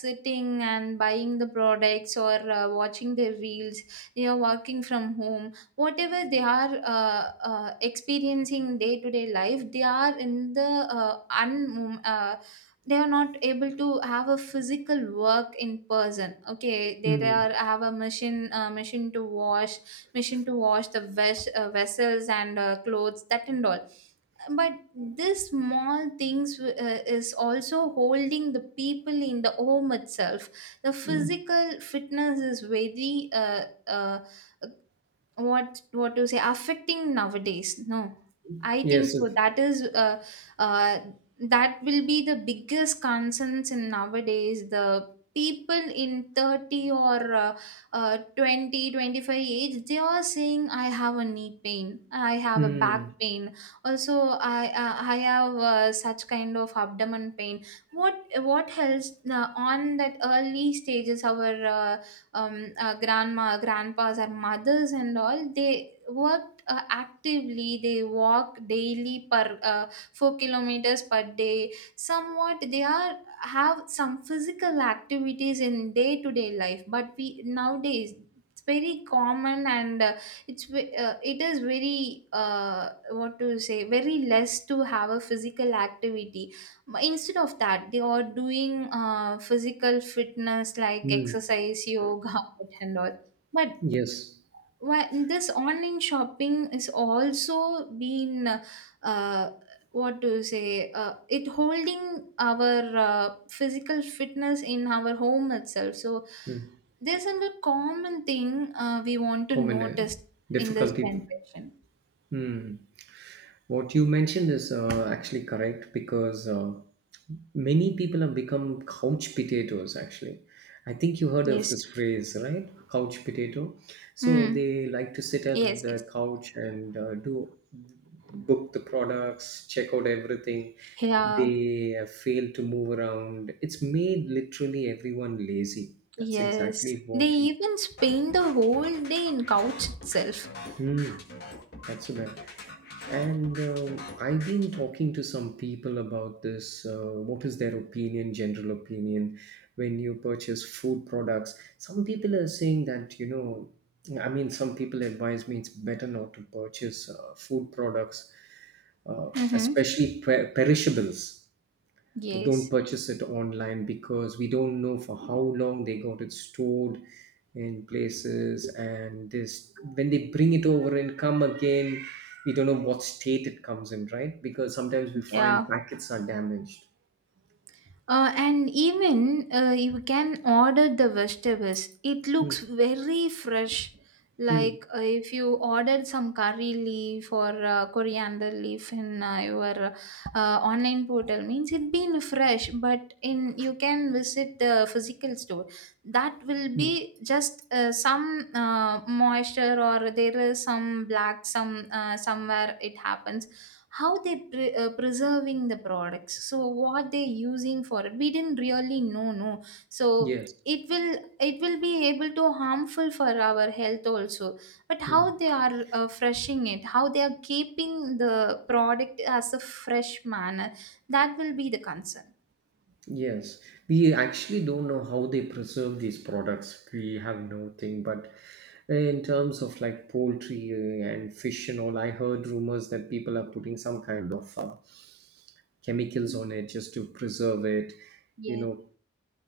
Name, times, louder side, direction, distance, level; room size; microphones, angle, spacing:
voice 1, 0.0-23.8 24.4-34.7 35.4-38.1 38.6-45.0 45.4-78.2 78.7-93.1 93.5-93.7 94.8-99.5 99.9-106.5 107.0-110.1 110.6-111.2 111.5-111.7 121.5-121.7 124.2-124.6 125.5-125.8 128.3-128.4 131.0-131.5 136.2-136.8 137.1-140.5 141.1-141.2 159.3-159.8 162.2-162.5 175.3-175.7 178.1-183.9 184.4-210.3 210.7-222.2 236.3-236.4 238.4-238.7, right 4 dB, 80° right, 0.7 m, -27 dB
voice 2, 17.0-17.5 31.1-31.3 38.4-39.4 52.6-53.1 91.0-91.4 92.0-92.1 93.8-94.4 106.5-106.8 109.5-110.1 110.5-111.3 112.3-116.8 117.3-135.9 136.3-137.5 140.8-141.3 141.9-142.8 143.1-153.7 154.0-158.7 159.1-161.4 162.3-176.8 182.4-182.6 184.5-184.8 191.2-191.3 196.8-196.9 210.2-210.5 215.1-215.3 223.1-235.2 235.8-238.2 238.5-238.9, right 5 dB, 50° right, 0.3 m, -30 dB
sound 1, 138.0-144.8, left 3 dB, 50° left, 1.4 m, -42 dB
13.5 x 5.6 x 2.5 m
head